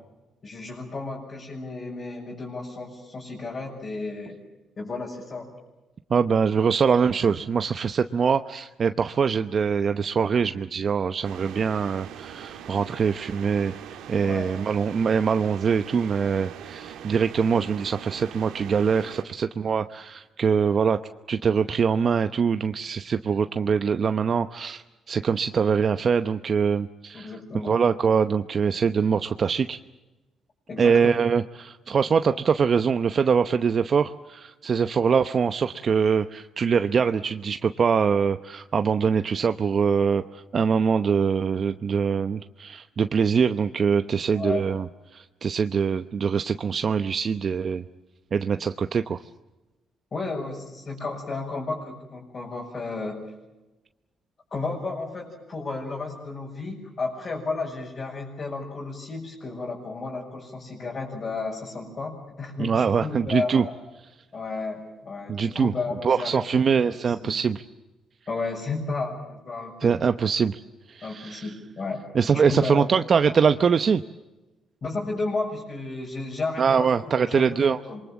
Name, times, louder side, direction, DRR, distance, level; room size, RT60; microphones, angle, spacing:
voice 1, 0.4-4.4 4.8-5.5 14.2-14.6 27.1-27.8 30.7-31.0 44.3-44.7 50.1-53.3 54.5-63.7 64.3-67.4 68.3-70.0 71.0-72.9 74.8-78.0, left 3 dB, 40° left, -4 dB, 6.8 m, -33 dB
voice 2, 6.1-13.7 14.1-21.0 21.3-29.8 30.8-47.8 48.3-49.2 62.6-63.6 65.3-65.7 66.0-67.6 69.8-70.6 70.9-71.5 72.1-74.0 76.6-77.8, right 6 dB, 45° right, 9 dB, 0.8 m, -23 dB
sound 1, 11.2-19.2, right 9 dB, 85° right, 2.1 m, -41 dB
26.5 x 23.0 x 7.5 m, 1.1 s
cardioid pair, 90°, 0 cm